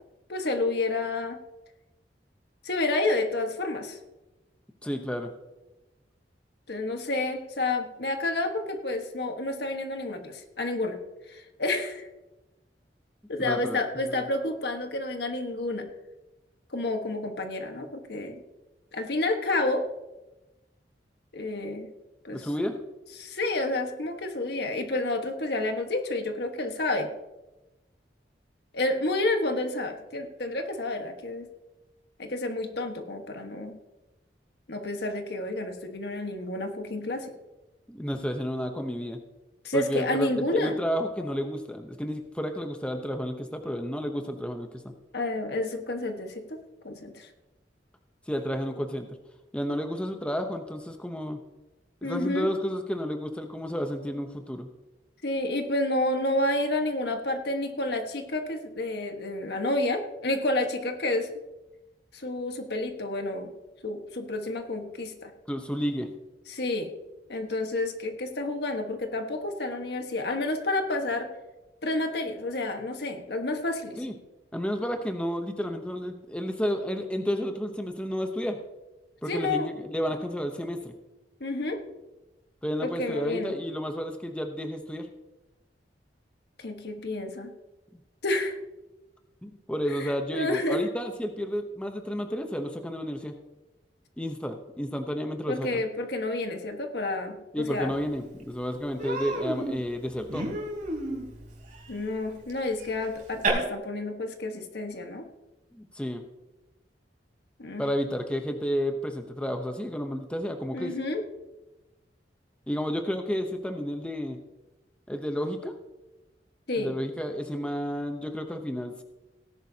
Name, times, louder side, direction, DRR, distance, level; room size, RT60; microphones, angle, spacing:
voice 1, 0.3-1.4 2.6-4.0 6.7-11.0 11.3-12.1 13.3-15.9 16.7-18.4 18.9-19.8 21.3-21.9 22.2-22.5 23.2-27.1 28.7-31.5 32.2-33.8 34.7-37.3 39.6-40.7 45.1-46.6 46.8-47.3 52.0-52.5 55.2-61.3 62.1-63.5 63.8-65.3 66.5-66.9 67.3-71.3 71.8-74.0 79.3-79.7 81.4-81.8 82.8-83.5 86.6-87.5 88.2-88.6 89.9-90.9 95.5-97.9 101.9-105.2 107.6-107.8 110.7-111.2 116.7-116.9, left 2 dB, 65° left, 5 dB, 1.4 m, -30 dB
voice 2, 4.8-5.3 13.4-13.8 14.0-14.2 22.3-22.8 37.9-39.2 39.7-44.9 48.3-49.1 49.5-51.4 52.0-54.7 65.5-66.1 74.0-74.1 74.5-78.6 79.2-80.9 82.6-85.1 87.9-88.0 89.4-93.3 94.2-95.8 97.5-100.5 105.7-106.2 107.8-110.9 112.7-114.4 115.1-115.7 116.7-119.0, equal, 5° left, 5 dB, 0.8 m, -31 dB
Human voice, 98.0-98.1 98.4-98.6 99.0-103.5, right 2 dB, 50° right, 3.7 m, -33 dB
17.5 x 11.0 x 2.8 m, 1.0 s
head